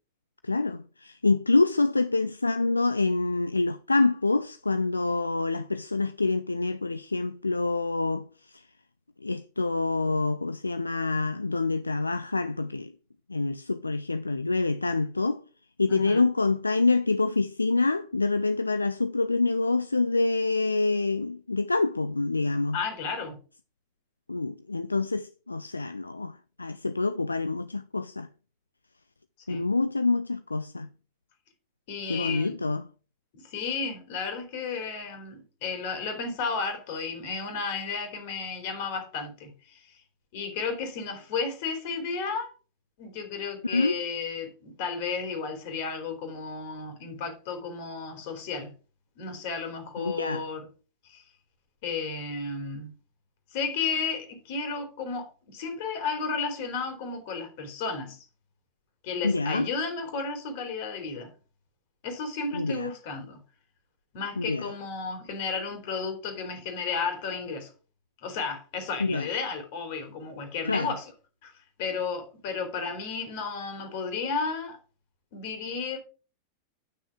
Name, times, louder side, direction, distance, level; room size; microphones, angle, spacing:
voice 1, 0.4-8.6 9.2-12.9 13.3-15.4 15.8-22.8 24.3-28.3 29.5-30.9 32.1-32.9 43.6-44.0 50.0-50.5 59.2-59.7 62.5-62.9 64.4-64.7 69.0-69.3 70.7-70.9, left 3 dB, 80° left, 0.4 m, -26 dB
voice 2, 15.9-16.3 22.7-23.4 29.5-29.6 31.9-32.6 33.3-39.8 40.3-42.5 43.0-48.7 49.1-50.7 51.0-51.2 51.8-52.9 53.5-58.2 59.0-61.3 62.0-63.4 64.1-67.7 68.2-71.1 71.4-71.5 71.8-74.8 75.3-76.0, left 5 dB, 50° left, 3.2 m, -33 dB
9.5 x 6.2 x 4.9 m
figure-of-eight pair, 90°, 0 cm